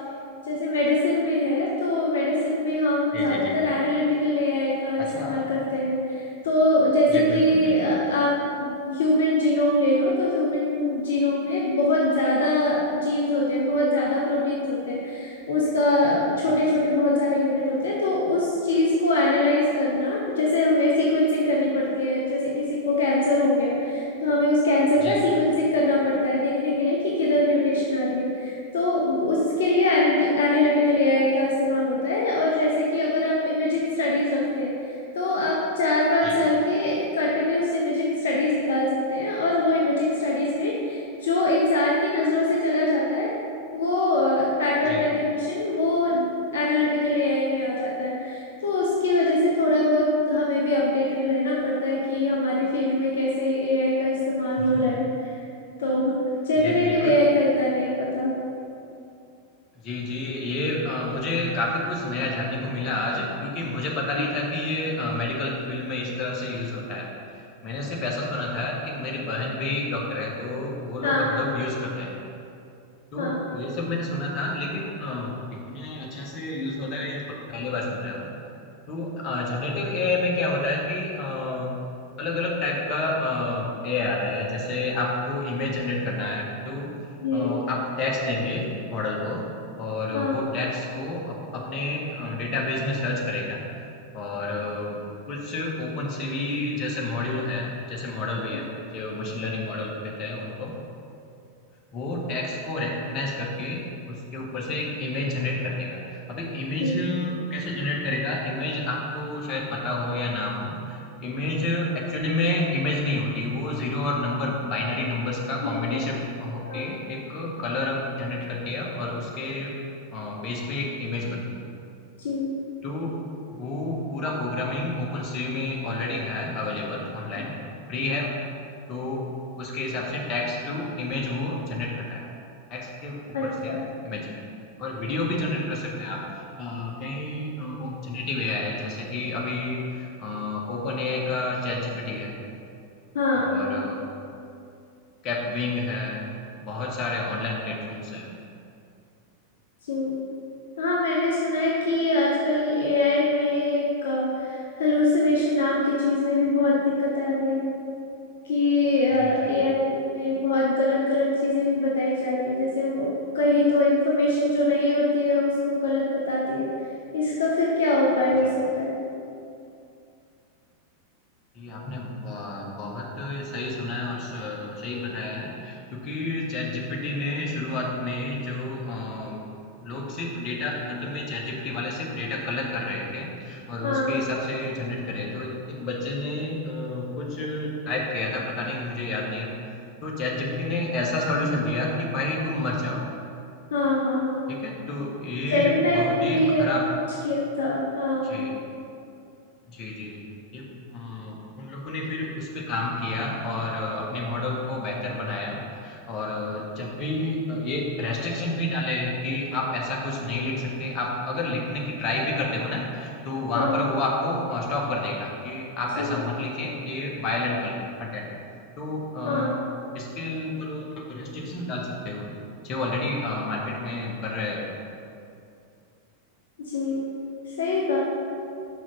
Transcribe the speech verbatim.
जैसे मेडिसिन में है, तो मेडिसिन में हम जी, जी, जी। ज़्यादातर एनालिटिकल एआई का अच्छा। इस्तेमाल करते हैं। तो जी, जैसे बिल्कुल, कि अ, बिल्कुल। आप ह्यूमन जीनोम ले लो, तो ह्यूमन जीनोम में बहुत ज़्यादा जीन्स होते हैं, बहुत ज़्यादा प्रोटीन्स होते हैं। उसका हाँ। छोटे-छोटे बहुत सारे यूनिट होते हैं, तो उस चीज़ को एनालाइज़ करना, जैसे हमें सीक्वेंसिंग करनी पड़ती है, जैसे किसी को कैंसर हो गया, तो हमें उस कैंसर का जी। सीक्वेंसिंग करना पड़ता है, देखने के लिए कि किधर म्यूटेशन आ रही है। तो उसके लिए एनाटि एनालिटिकल एआई का इस्तेमाल होता है, और जैसे कि अगर आप इमेजिंग स्टडीज़ रखते हैं, तो आप चार पाँच जी। साल के कंटिन्यूअस इमेजिंग स्टडीज़ निकाल सकते हैं, और वो इमेजिंग स्टडीज़ में जो इंसान की नज़रों से चला जाता है, वो अ, पैटर्न जी। रिकग्निशन वो एनालिटिकल एआई में आ जाता है। तो उसकी वजह से थोड़ा बहुत हमें भी अपडेटेड रहना पड़ता है कि हमारी फ़ील्ड में कैसे एआई का इस्तेमाल हो रहा है। तो जी, जेनरेटिव बिल्कुल। एआई का इतना नहीं है पता। जी, जी। ये अ, मुझे काफ़ी कुछ नया जानने को मिला आज क्योंकि मुझे पता नहीं था कि ये अ, मेडिकल फ़ील्ड में इस तरह से यूज़ होता है। मैंने सिर्फ़ ऐसा सुना था कि मेरी बहन भी डॉक्टर है, तो वो लोग हाँ, मतलब यूज़ करते हैं। तो हाँ। ये सब मैंने सुना था लेकिन अ, इतने अच्छे से यूज़ होता है ये प पहली बार सुन रहा हूँ। तो अ, जनरेटिव एआई में क्या होता है कि अ, अलग-अलग टाइप का अ, एआई आता है। जैसे आपको इमेज जनरेट करना है तो अ, जी, आप टेक्स्ट देंगे मॉडल को और हाँ, वो टेक्स्ट को अप अपने अ, डेटाबेस में सर्च करेगा। और अ, कुछ ओपनसीवी जैसे मॉड्यूल हैं, जैसे मॉडल भी है, जो मशीन लर्निंग मॉडल कहते हैं उनको। वो टेक्स्ट को रिकॉग्नाइज़ करके उसके ऊपर से एक इमेज जनरेट कर देगा। अभी इमेज जी, कैसे जनरेट करेगा? इमेज आपको शायद पता हो या ना हो, इमेज एक्चुअली में इमेज नहीं होती, वो ज़ीरो और नंबर बाइनरी नंबर्स का ठीक है। कॉम्बिनेशन होके एक कलर जनरेट करती है और उसके अ, बेस पे एक इमेज बनती है। जी, तो वो पूरा प्रोग्रामिंग ओपनसीवी में ऑलरेडी है अवेलेबल ऑनलाइन, फ्री है। तो उसके हिसाब से टेक्स्ट टू इमेज वो जनरेट करता है। टेक्स्ट के ऊपर से अच्छा, इमेज जनरेट करता है और वीडियो भी जनरेट कर सकते हैं आप। अ, कई अ, ओ जनरेटिव एआई है जैसे कि अभी अ, ओपन एआई का चैट जीपीटी है हाँ, और कैपविंग है, बहुत सारे ऑनलाइन प्लेटफ़ॉर्म्स हैं। जी। हाँ, मैंने सुना है कि आजकल एआई में एक हैलुसिनेशन नाम की चीज़ में भी बहुत दिक्कत आ रही है कि जी, अ, जी। एआई में बहुत गलत-गलत चीज़ें भी बताई जा रही हैं। जैसे वो कहीं तो इन्फॉर्मेशन जो नहीं होती है, उसको गलत बताती है। इसका फिर क्या उपाय हो जी। सकता है? जी, आपने ब बहुत सही सुना है और स सही बताया है क्योंकि चैट जीपीटी ने शुरुआत में जो अ, लोग सिर्फ़ डेटा अंत में चैट जीपीटी वाले सिर्फ़ डेटा कलेक्ट कर रहे थे और उसके हाँ, हिसाब से जनरेट कर रहे थे। तो एक बच्चे ने अ, कुछ टाइप किया था, पता नहीं मुझे याद नहीं है। तो चैट जीपीटी ने ऐसा सॉल्यूशन दिया कि भाई तुम मर जाओ, हाँ, हाँ। ठीक है? तो ये जेमिनी बहुत ने ही भी ये खराब कुछ किया था। हाँ, जी। जी, जी। ये अ, उन लोगों ने फिर उस पे काम किया और अ, अपने मॉडल को बेहतर बनाया और अ, जब भी अ, ये रेस्ट्रिक्शन भी डाले कि आप ऐसा कुछ नहीं लिख सकते। आप अगर लिखने की ट्राई भी करते हो ना, तो वहाँ हाँ, पर वो आपको अ, स्टॉप कर देगा कि आप ऐसा जी, मत लिखिए, ये वायलेंट कल कंटेंट है। तो अ, हाँ, इसके ऊपर आप रेस्ट्रिक्शन डाल सकते हो, जो ऑलरेडी अ, मार्केट में कर रहे हैं लोग। जी। सही कहा।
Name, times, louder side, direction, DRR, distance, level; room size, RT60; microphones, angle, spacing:
voice 1, 0.4-8.3 8.6-34.7 35.1-43.3 43.7-46.2 46.5-55.3 55.8-56.2 56.4-58.3 64.1-64.2 71.0-71.5 73.2-73.4 87.2-87.5 90.1-90.4 106.8-106.9 115.6-116.0 116.7-116.9 122.2-122.6 127.3-127.4 133.3-133.8 143.1-143.8 149.9-150.2 150.8-157.7 158.4-166.7 167.1-168.5 168.7-169.0 183.8-184.2 193.7-194.4 195.5-196.6 197.2-198.4 213.5-213.9 216.0-216.2 219.2-219.5 226.6-227.1 227.6-228.0, left 2 dB, 60° left, -3 dB, 0.9 m, -23 dB
voice 2, 3.1-3.7 5.0-5.5 7.1-7.9 25.0-25.2 36.2-36.4 44.9-45.1 54.6-54.8 56.6-57.2 59.8-67.1 67.6-72.2 73.1-78.3 78.9-81.7 82.2-86.9 87.3-89.4 89.8-93.6 94.1-94.9 95.3-98.7 98.9-100.7 101.9-103.8 104.1-119.7 120.1-121.6 122.8-123.1 123.5-127.5 127.9-128.3 128.9-129.2 129.6-132.2 132.7-133.7 134.0-134.4 134.8-142.3 143.3-144.0 145.2-146.2 146.6-148.3 159.2-159.6 168.4-168.6 171.5-179.4 179.8-189.5 190.0-193.0 194.5-196.9 198.2-198.6 199.7-200.2 200.5-218.3 218.8-219.6 219.9-222.3 222.6-224.6, left 2 dB, 35° left, -2 dB, 1.6 m, -29 dB
6.0 x 5.9 x 5.4 m, 2.5 s
figure-of-eight pair, 90°, 0 cm